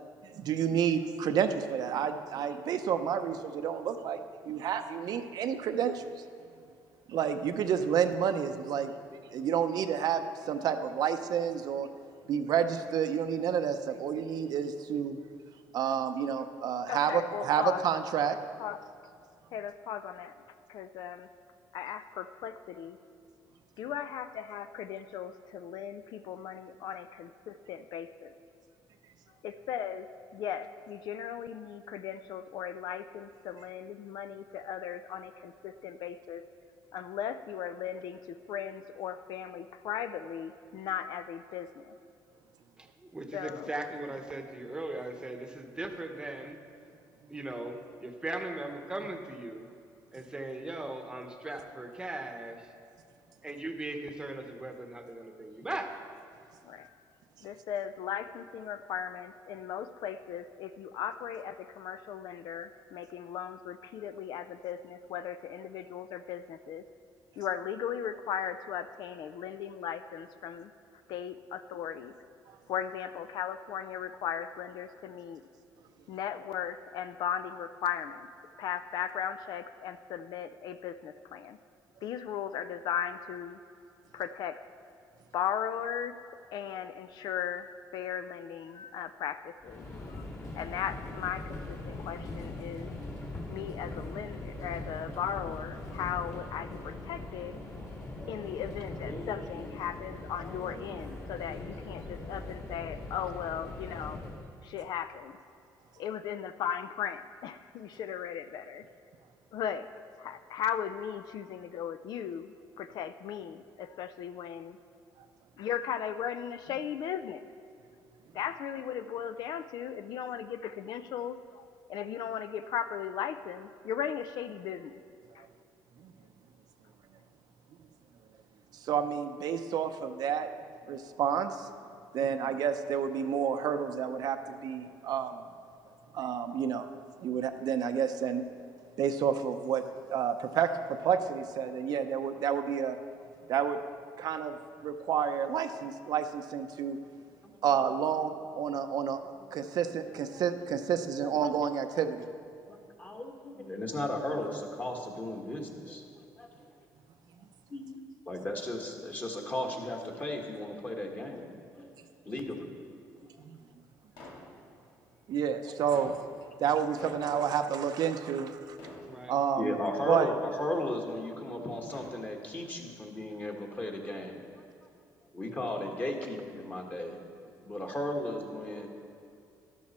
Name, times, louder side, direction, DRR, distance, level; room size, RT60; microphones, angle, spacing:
voice 1, 0.4-4.2 4.5-6.1 7.1-8.9 9.3-11.9 12.3-15.2 15.7-18.4 128.8-130.5 130.9-131.7 132.1-135.4 136.1-136.9 137.2-138.4 139.0-139.8 140.1-140.7 141.0-143.0 143.5-143.8 144.2-144.6 144.8-147.0 147.6-149.2 149.5-152.3 163.4-163.5 165.3-166.2 166.6-168.6 169.3-169.8 170.1-170.3, right 8 dB, 60° right, 8 dB, 0.6 m, -30 dB
voice 2, 16.9-17.8 18.6-18.8 19.5-20.3 20.7-21.3 21.7-23.0 23.8-28.3 29.4-30.1 30.3-36.4 36.9-41.9 43.3-43.7 56.6-57.0 57.4-66.8 67.4-70.7 71.1-72.1 72.7-75.4 76.1-78.3 78.6-81.6 82.0-83.6 84.1-84.6 85.3-86.1 86.5-87.7 87.9-89.8 90.1-90.3 90.6-92.9 93.5-97.6 98.3-104.2 104.6-105.4 106.0-108.9 109.5-109.9 110.2-114.8 115.6-117.4 118.3-125.0 125.3-125.5, left 9 dB, 70° left, 12 dB, 0.4 m, -37 dB
voice 3, 42.8-46.6 47.3-49.7 50.1-52.7 53.4-55.9 169.0-169.3, right 2 dB, 10° right, 5 dB, 1.0 m, -39 dB
Subway metro underground, 89.6-104.4, left 2 dB, 40° left, 2.5 m, -41 dB
voice 4, 152.7-156.5 157.7-157.9 158.3-161.9 162.2-162.7 163.2-163.3 167.0-167.1 169.6-174.5 175.3-177.2 177.6-178.9, left 1 dB, 20° left, 2 dB, 1.6 m, -36 dB
sound 1, 164.2-165.2 165.7-168.5 168.8-169.8 170.5-170.6 171.6-172.7, left 2 dB, 90° left, 2.3 m, -50 dB
12.5 x 12.0 x 4.3 m, 2.5 s
cardioid pair, 125°, 7 cm